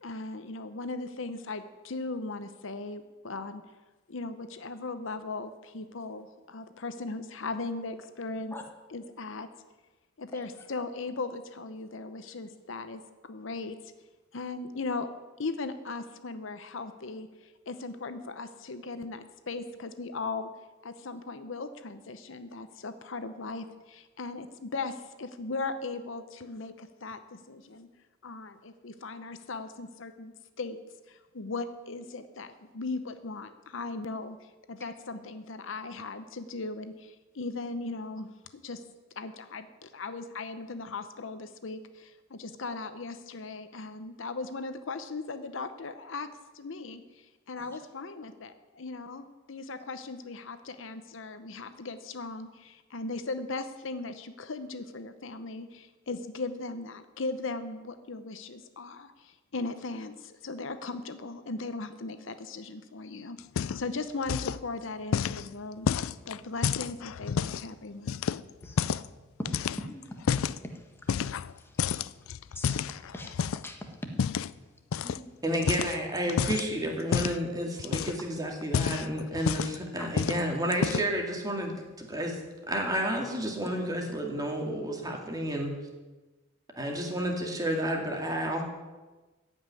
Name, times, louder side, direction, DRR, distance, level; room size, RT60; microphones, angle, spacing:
voice 1, 0.0-3.6 4.1-8.5 8.9-9.5 10.2-13.8 14.3-15.1 15.4-20.5 20.8-27.9 28.2-30.8 31.1-34.4 34.7-38.8 39.2-46.3 46.5-63.4 63.7-68.2, left 3 dB, 65° left, 10 dB, 0.8 m, -38 dB
sound 1, 63.4-64.0 64.2-64.6 65.1-67.7 68.1-69.1 69.5-70.6 71.1-71.5 71.8-73.7 74.2-74.5 74.9-75.2 75.5-76.7 77.1-77.4 77.8-78.3 78.6-79.8 80.2-80.4 80.7-81.2, left 7 dB, 85° left, 0.4 m, -30 dB
voice 2, 69.4-70.3 70.6-72.0 72.5-74.1 75.0-75.3 80.0-80.1, left 1 dB, 10° left, 3 dB, 1.4 m, -43 dB
voice 3, 75.4-82.4 82.7-85.7 86.8-88.6, equal, 20° right, 1 dB, 2.2 m, -31 dB
15.5 x 5.5 x 9.6 m, 1.2 s
head